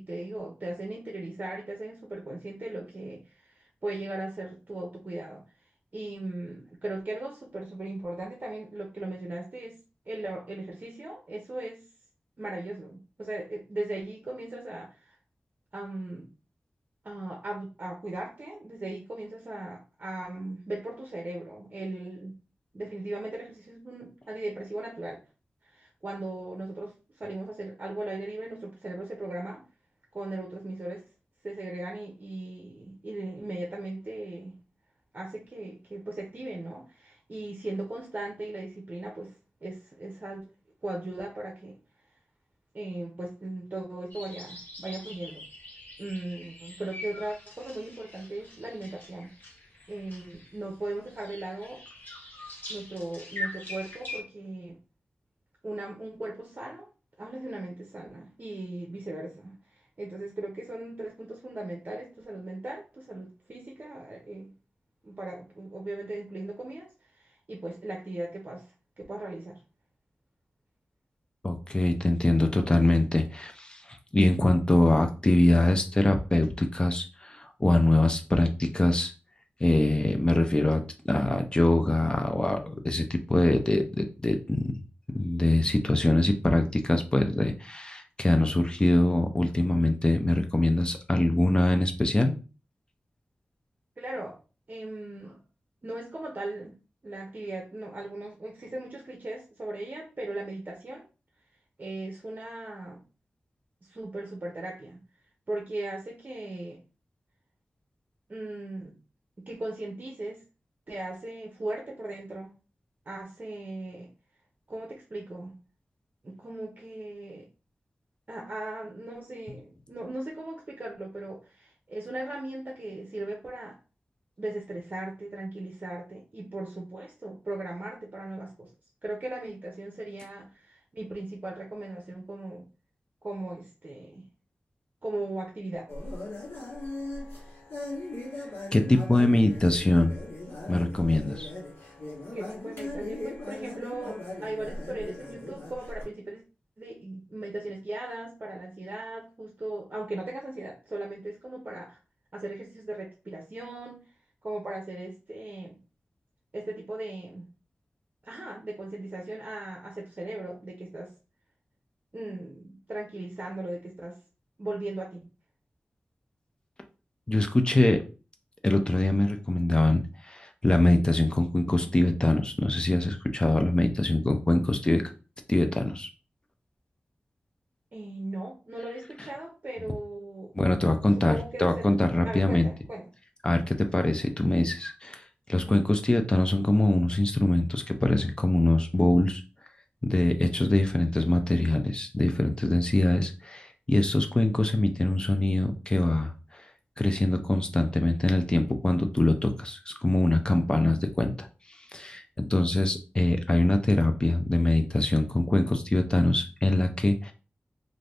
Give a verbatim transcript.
te digo, te hacen interiorizar y te hacen súper consciente de lo que puede llegar a ser tu autocuidado. Y mm, creo que algo súper, súper importante también, lo que lo mencionaste, es el, el ejercicio. Eso es maravilloso. O sea, eh, desde allí comienzas a, a, mm, a, a- a cuidarte, desde ahí comienzas a, a, mm, ver por tu cerebro. El, definitivamente el ejercicio es un antidepresivo natural. Cuando nosotros salimos a hacer algo al aire libre, nuestro cerebro se programa con neurotransmisores, se segregan y, y- y de- inmediatamente hace que, que, pues, se activen, ¿no? Y siendo constante y la disciplina, pues es, es al- coayuda para que eh, pues mm, todo esto vaya, vaya fluyendo. Mm, creo que otra cosa muy importante es la alimentación. Eh, no podemos dejar de lado nuestro, nuestro cuerpo porque una- un cuerpo sano habla de una mente sana y viceversa. Entonces creo que son tres puntos fundamentales: tu salud mental, tu salud física, eh, para, obviamente incluyendo comidas, y pues la actividad que puedas, que puedas realizar. Ok, te entiendo totalmente. Y en cuanto a actividades terapéuticas o a nuevas prácticas, eh, me refiero a, a yoga o a ese tipo de, de, de- de- de situaciones y prácticas pues, de, que han surgido últimamente. ¿Me recomiendas alguna en especial? Claro, em, no es como tal la actividad, no, algunos, existen muchos clichés sobre ella, pero la meditación es una súper, súper terapia, porque hace que mm, que concientices, te hace fuerte por dentro, hace, ¿cómo te explico? Como que, ah, ah, no sé, no, no sé cómo explicarlo, pero es una herramienta que sirve para desestresarte, tranquilizarte y, por supuesto, programarte para nuevas cosas. Creo que la meditación sería mi principal recomendación como, como este, como actividad. ¿Qué tipo de meditación me recomiendas? ¿Qué tipo de meditación? Pues, por ejemplo, hay varios tutoriales en YouTube como para principiantes de meditaciones guiadas para la ansiedad, justo, aunque no tengas ansiedad, solamente es como para hacer ejercicios de respiración, como para hacer este, este tipo de, ajá, de concientización a- hacia tu cerebro, de que estás mm, tranquilizándolo, de que estás volviendo a ti. Yo escuché, el otro día me recomendaban la meditación con cuencos tibetanos. No sé si has escuchado la meditación con cuencos tibe- tibetanos. Eh, no, no lo había escuchado, pero Bueno, te voy a contar, supongo que te voy debe a ser. contar A ver, cuéntame, rápidamente, cuéntame. a ver qué te parece y tú me dices. Los cuencos tibetanos son como unos instrumentos que parecen como unos bowls de, hechos de diferentes materiales, de diferentes densidades, y estos cuencos emiten un sonido que va creciendo constantemente en el tiempo cuando tú lo tocas. Es como una campana, haz de cuenta. Entonces, eh, hay una terapia de meditación con cuencos tibetanos en la que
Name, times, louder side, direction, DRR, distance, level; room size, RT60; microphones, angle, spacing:
voice 1, 0.0-5.4 5.9-9.8 10.1-11.9 12.4-15.2 15.7-16.3 17.0-22.3 22.7-25.2 25.6-29.6 30.1-31.0 31.4-34.6 35.1-39.3 39.6-40.5 40.8-41.8 42.7-45.4 46.0-49.3 49.9-51.8 52.7-54.8 55.6-56.9 57.2-64.5 65.0-66.9 67.1-68.7 69.0-69.6 94.0-94.4 94.7-95.4 95.8-96.7 97.0-101.0 101.8-103.0 103.8-105.0 105.5-106.8 108.3-109.0 109.5-110.4 110.9-112.5 113.1-114.1 114.7-115.5 116.2-117.5 118.3-123.8 124.4-128.7 129.0-132.7 133.2-134.3 135.0-135.9 142.3-146.4 146.8-152.0 152.3-154.0 154.4-155.8 156.5-157.5 158.2-161.1 162.1-164.2 164.6-165.3 177.9-180.5 181.1-181.8 182.2-183.1, right 2 dB, 40° right, -1 dB, 0.7 m, -38 dB
sound 1, 44.1-54.2, left 1 dB, 55° left, 0.9 m, -43 dB
voice 2, 71.4-79.1 79.6-84.8 85.1-92.4 138.7-140.1 140.7-141.5 167.3-168.0 168.6-175.0 175.5-176.1 180.6-182.7 183.4-185.2 185.5-189.4 190.0-196.3 197.0-201.5 201.9-207.3, left 1 dB, 25° left, 6 dB, 0.5 m, -24 dB
sound 2, 135.9-146.0, left 2 dB, 80° left, 1.2 m, -39 dB
2.6 x 2.5 x 3.3 m, 0.33 s
wide cardioid pair, 105°, 4 cm